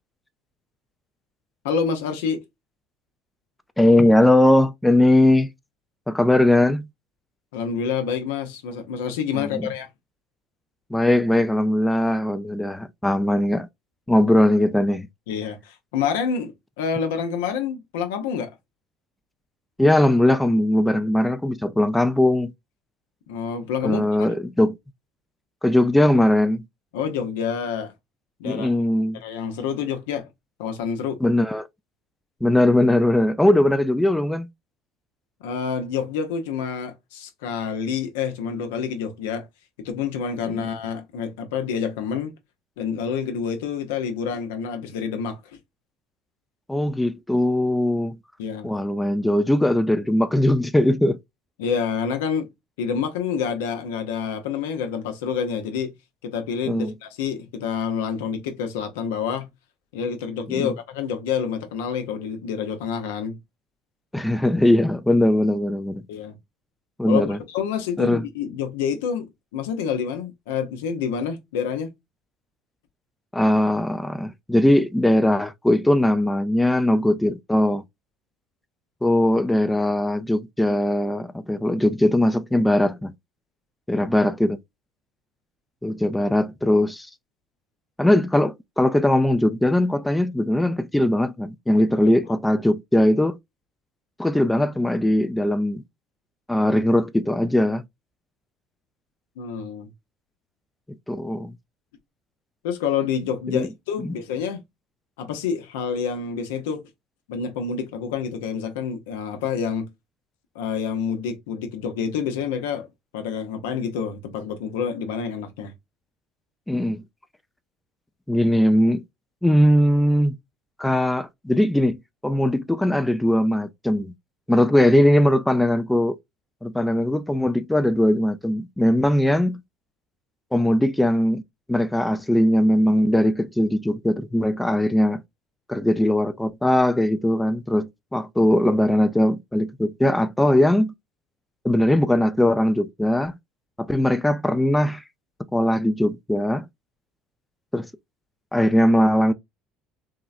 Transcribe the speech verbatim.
Halo Mas Arsy. Eh, halo, Gani. Apa kabar, Gan? Alhamdulillah baik Mas. Mas, Mas Arsy gimana Hmm, kabarnya? baik, baik, Alhamdulillah. Waduh, udah lama nih nggak ngobrol nih kita nih. Iya. Kemarin eh, Lebaran kemarin pulang kampung nggak? Ya, Alhamdulillah kem- lebaran kemarin aku bisa pulang kampung Oh, pulang kampung kemana? ke Jog ke Jogja kemarin. Oh Jogja. Daerah, Mm-mm, daerah yang seru tuh Jogja. Kawasan seru. bener, bener, bener, bener. Kamu udah pernah ke Jogja belum kan? Eh, Jogja aku cuma sekali, eh cuma dua kali ke Jogja. Itu pun cuma karena Mm. nge- apa diajak temen. Dan lalu yang kedua itu kita liburan karena habis dari Demak. Oh gitu. Ya. Wah, lumayan jauh juga tuh dari Demak ke Jogja itu. Iya, karena kan di Demak kan nggak ada nggak ada apa namanya nggak ada tempat seru kan ya. Jadi kita pilih Mm, destinasi, kita melancong dikit ke selatan bawah. Ya kita ke Jogja yuk, mm. karena kan Jogja lumayan terkenal nih kalau di, di Raja Tengah kan. Iya, bener, bener, bener, bener, Iya. Kalau bener. kalau Mas itu di Terus, Jogja itu Masnya tinggal di mana? Eh, maksudnya di mana daerahnya? ah, jadi daerahku itu namanya Nogotirto. Itu daerah Jogja, apa ya, kalau Jogja itu masuknya barat, nah, daerah barat gitu. Jogja Barat terus, karena kalau kalau kita ngomong Jogja kan kotanya sebenarnya kan kecil banget kan. Yang literally kota Jogja itu, itu kecil banget cuma di dalam eh, ring road gitu aja. Hmm. Itu. Terus kalau di Jogja Jadi, itu biasanya apa sih hal yang biasanya itu banyak pemudik lakukan gitu kayak misalkan ya, apa yang eh, yang mudik-mudik ke Jogja itu biasanya mereka pada ngapain gitu tempat buat kumpul di mana yang enaknya. mm, gini, mm, Kak, jadi gini, pemudik tuh kan ada dua macam. Menurutku ya, ini, ini menurut pandanganku, menurut pandanganku pemudik tuh ada dua macam. Memang yang pemudik yang mereka aslinya memang dari kecil di Jogja, terus mereka akhirnya kerja di luar kota kayak gitu kan, terus waktu Lebaran aja balik ke Jogja, atau yang sebenarnya bukan asli orang Jogja, tapi mereka pernah sekolah di Jogja, terus akhirnya melalang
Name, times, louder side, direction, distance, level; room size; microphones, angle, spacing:
voice 1, 1.6-2.4 7.5-9.9 15.3-18.5 23.3-24.1 26.9-27.9 28.4-28.7 29.2-30.3 30.6-31.2 35.4-39.5 39.8-42.3 42.8-45.4 48.4-48.7 51.6-52.5 52.8-55.9 56.2-59.5 59.9-63.4 66.1-66.4 67.1-67.2 67.5-69.3 69.5-71.9 92.0-92.1 99.4-99.9 102.6-104.6 105.2-106.8 107.3-109.9 110.5-112.9 113.1-115.7, left 7 dB, 90° left, 0.7 m, -28 dB
voice 2, 3.8-5.5 6.1-6.9 9.3-9.7 10.9-13.7 14.1-15.1 19.8-22.5 23.8-24.8 25.6-26.6 28.4-29.2 31.2-31.7 32.4-34.5 40.5-40.7 46.7-48.2 48.6-51.2 56.7-56.9 60.5-60.7 64.1-66.0 67.0-67.4 68.0-68.2 73.3-77.8 79.0-83.1 83.9-84.6 85.8-87.1 88.0-93.4 94.2-95.8 96.5-97.8 101.1-101.5 103.5-103.7 104.0-104.1 116.7-117.0 118.3-119.0 119.4-120.4 120.8-122.0 122.2-124.1 124.5-126.2 126.6-129.6 130.5-131.4 131.7-135.2 135.7-140.9 141.6-143.4 143.8-145.0 145.5-146.7 147.7-147.9 148.5-149.3, left 1 dB, 5° left, 0.4 m, -20 dB
3.7 x 2.1 x 2.4 m
supercardioid pair, 90°, 0 cm